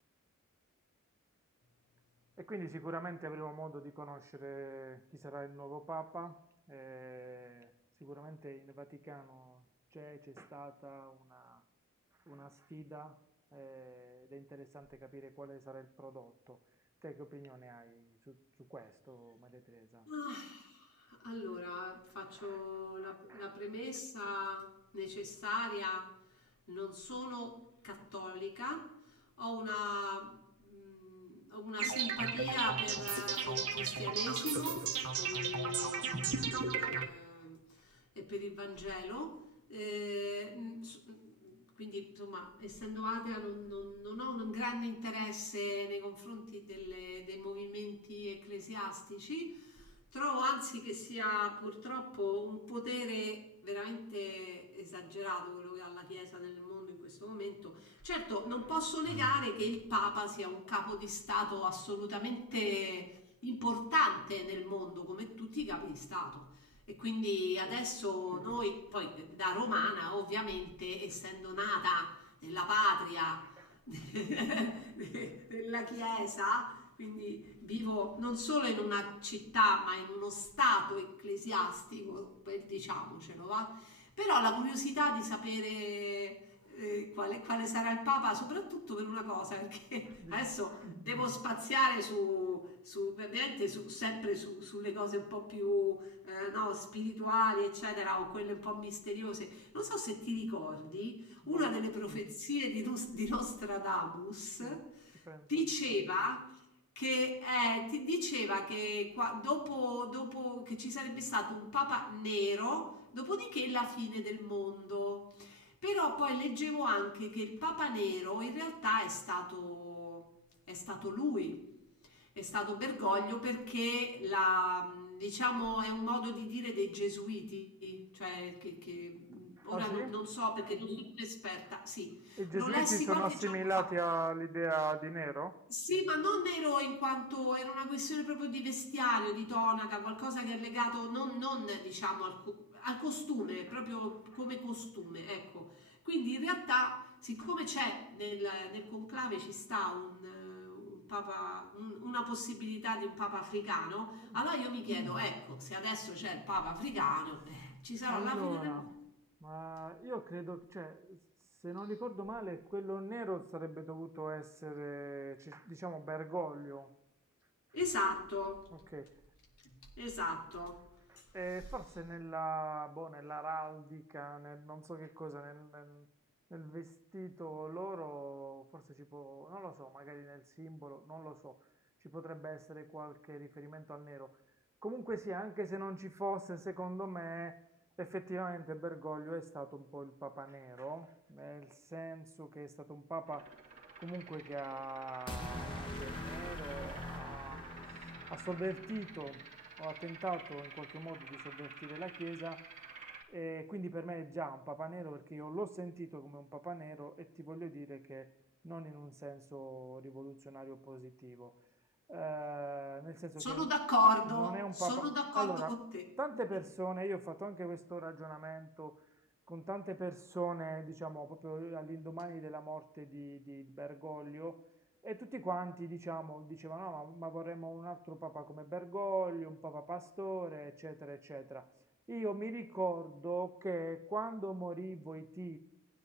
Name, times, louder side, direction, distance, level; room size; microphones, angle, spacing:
voice 1, 2.4-6.4 6.7-7.7 8.0-9.6 9.9-11.6 12.3-13.2 13.5-16.6 17.0-18.3 18.7-20.0 22.3-22.6 23.3-23.5 62.5-62.6 67.7-67.8 73.4-73.7 90.2-90.5 90.8-90.9 101.4-101.8 104.6-104.8 105.3-106.0 129.6-130.2 131.6-131.9 132.4-135.6 143.7-143.8 154.2-154.5 158.1-158.9 159.4-161.2 161.6-166.9 168.7-169.1 171.1-176.1 176.5-181.6 182.0-184.3 184.8-187.6 188.0-193.5 194.0-197.6 198.0-199.4 199.8-202.6 203.3-208.3 208.6-211.5 212.1-213.7 214.3-215.1 215.3-215.8 216.2-219.0 219.5-224.6 225.0-231.7 232.1-235.6, right 2 dB, 15° right, 0.5 m, -42 dB
voice 2, 20.1-20.7 21.2-26.1 26.7-27.5 27.8-28.8 29.4-30.3 30.6-34.9 35.2-37.6 38.2-39.3 39.7-49.8 50.1-63.1 63.4-66.5 66.9-73.4 73.9-86.4 86.7-105.2 105.5-106.4 107.0-120.2 120.7-121.6 122.4-133.2 135.7-158.8 167.7-168.6 170.0-170.8 213.4-216.0, left 2 dB, 80° left, 2.9 m, -36 dB
sound 1, 31.8-37.1, right 6 dB, 90° right, 1.4 m, -35 dB
sound 2, 193.3-203.2, right 4 dB, 35° right, 1.8 m, -51 dB
sound 3, 195.3-199.5, left 2 dB, 25° left, 0.9 m, -44 dB
19.0 x 9.4 x 2.7 m
head